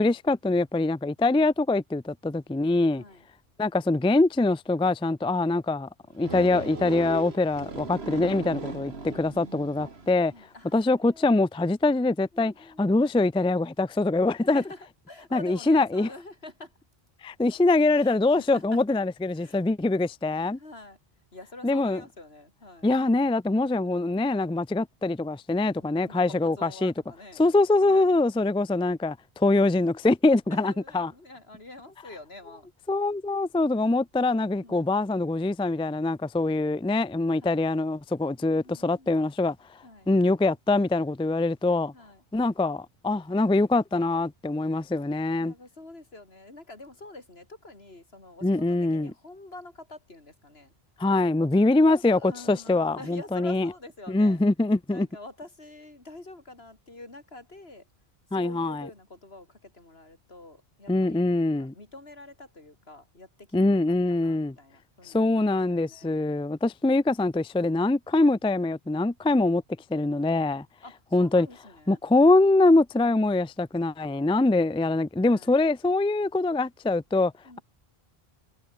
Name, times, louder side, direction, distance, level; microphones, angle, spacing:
voice 1, 0.0-3.0 3.6-5.9 6.1-10.3 10.7-12.5 12.8-14.6 15.3-16.1 17.2-20.6 21.6-22.0 22.8-26.9 27.4-31.1 32.9-39.6 40.1-41.9 42.3-45.5 48.4-49.1 51.0-52.2 52.5-53.7 54.1-55.1 58.3-58.9 60.9-61.7 63.5-64.5 65.1-69.6 69.9-70.6 71.1-71.5 71.9-77.3, left 2 dB, 10° left, 0.4 m, -23 dB
sound 1, 6.2-10.3, right 3 dB, 90° right, 2.8 m, -37 dB
voice 2, 10.3-11.4 12.3-13.0 14.4-16.7 17.9-18.8 19.3-19.6 20.5-21.0 21.3-22.9 25.6-27.5 27.8-28.1 30.5-32.7 34.6-34.9 37.4-37.7 38.4-39.2 39.8-40.1 41.9-42.2 45.3-48.7 48.9-50.7 51.4-54.4 54.9-57.9 58.3-66.3 70.8-72.0 74.0-74.7 75.3-75.6 77.4-77.6, left 2 dB, 80° left, 4.4 m, -47 dB
omnidirectional pair, 1.0 m